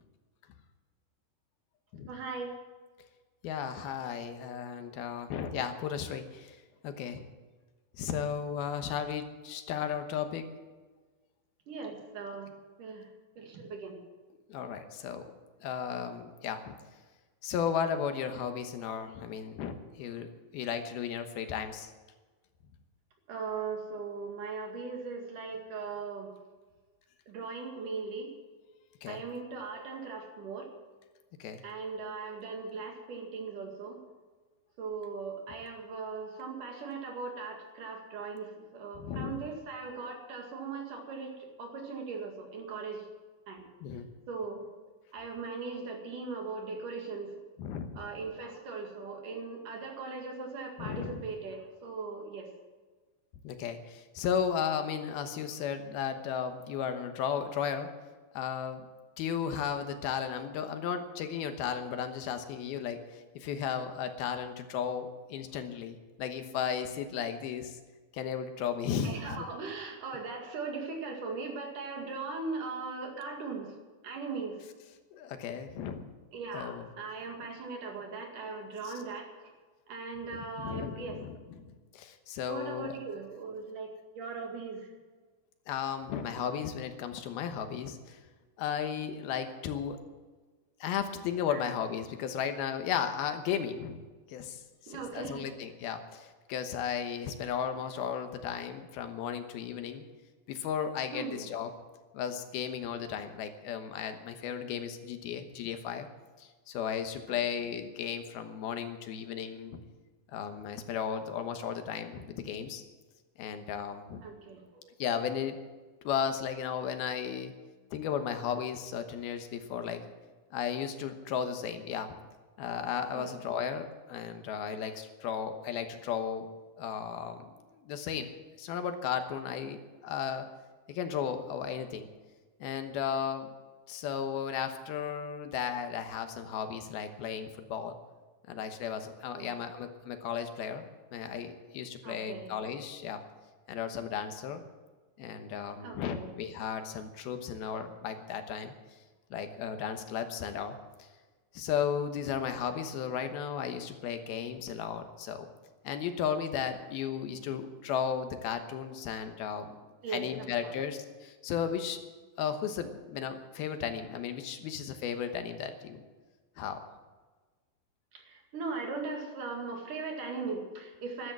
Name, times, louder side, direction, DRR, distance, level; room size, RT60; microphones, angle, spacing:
voice 1, 2.1-2.5 11.7-12.5 12.8-13.1 13.4-14.0 23.3-26.3 27.3-28.3 29.1-30.7 31.6-34.0 34.8-43.0 43.5-43.6 44.3-44.7 45.1-47.3 48.0-52.5 69.0-73.7 74.0-74.6 76.3-79.3 79.9-81.2 82.5-84.9 91.5-91.6 94.9-95.5 101.1-101.4 107.3-107.4 114.2-114.6 123.2-123.3 129.6-129.7 139.4-139.6 142.0-142.5 145.8-146.3 160.0-160.7 168.1-171.3, right 4 dB, 60° right, 2 dB, 3.5 m, -39 dB
voice 2, 3.4-6.6 6.8-7.2 7.9-10.5 14.5-15.3 15.6-16.8 17.4-21.9 29.0-29.2 31.4-31.6 39.0-39.5 43.8-44.1 47.6-48.1 50.8-51.2 53.4-57.9 58.3-58.8 59.2-67.8 68.1-69.4 75.1-76.1 76.5-76.9 78.8-78.9 80.3-83.0 85.7-88.2 88.6-90.0 90.8-94.0 94.3-100.0 100.5-101.7 102.1-106.1 106.4-109.8 110.3-112.8 113.4-114.2 115.0-115.6 116.0-117.5 117.9-120.0 120.5-122.1 122.6-126.5 126.8-128.3 128.6-130.5 130.9-132.1 132.6-133.5 133.9-137.9 138.5-143.2 143.7-144.6 145.2-148.7 149.3-151.1 151.5-155.5 155.8-159.8 160.1-162.0 162.4-166.0 166.6-166.8, left 8 dB, 90° left, 8 dB, 3.1 m, -35 dB
13.0 x 12.0 x 7.5 m, 1.4 s
omnidirectional pair, 4.3 m